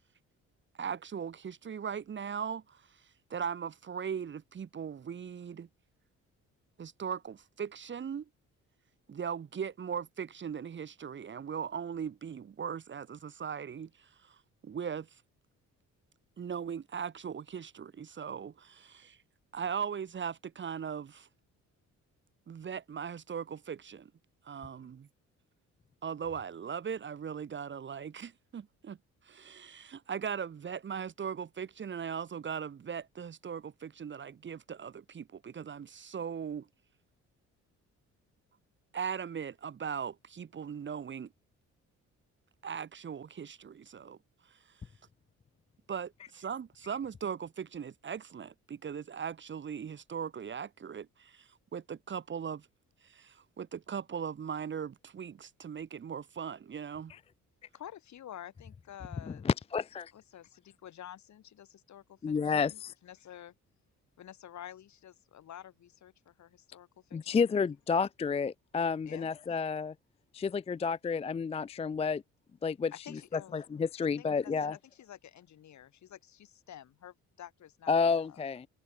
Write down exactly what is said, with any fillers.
actual history right now that I'm afraid if people read historical fiction, they'll get more fiction than history, and we'll only be worse as a society with knowing actual history. So I always have to kind of vet my historical fiction. Um, although I love it, I really gotta like, I gotta vet my historical fiction, and I also gotta vet the historical fiction that I give to other people, because I'm so adamant about people knowing actual history. So, but some some historical fiction is excellent because it's actually historically accurate, with a couple of with a couple of minor tweaks to make it more fun, you know. Quite a few are. I think uh, what's her Sadiqa Johnson? She does historical fiction. Yes. Vanessa Vanessa Riley. She does a lot of research for her historical fiction. She has her doctorate. Um, yeah. Vanessa. She has like her doctorate. I'm not sure what like what I she specializes uh, in history, but yeah. I think she's like an engineer. She's like she's STEM. Her doctorate's not. Oh, okay.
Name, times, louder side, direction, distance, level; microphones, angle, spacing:
voice 1, 0.8-2.8 3.3-5.7 6.8-8.2 9.1-14.4 14.6-15.1 16.4-19.2 19.5-21.3 22.5-24.1 24.4-25.1 26.0-29.0 29.3-36.7 38.9-41.3 42.6-44.2 45.9-52.7 53.0-57.1, right 7 dB, 40° right, 1.0 m, -39 dB
voice 2, 57.7-59.5 60.1-63.5 64.2-67.5 69.0-69.3 72.9-73.5 74.2-78.4, left 11 dB, 70° left, 5.2 m, -50 dB
voice 3, 59.4-60.1 62.2-62.9 67.1-69.9 70.3-72.2 72.6-72.9 73.5-74.8 77.9-78.7, left 5 dB, 20° left, 0.4 m, -30 dB
cardioid pair, 90°, 30 cm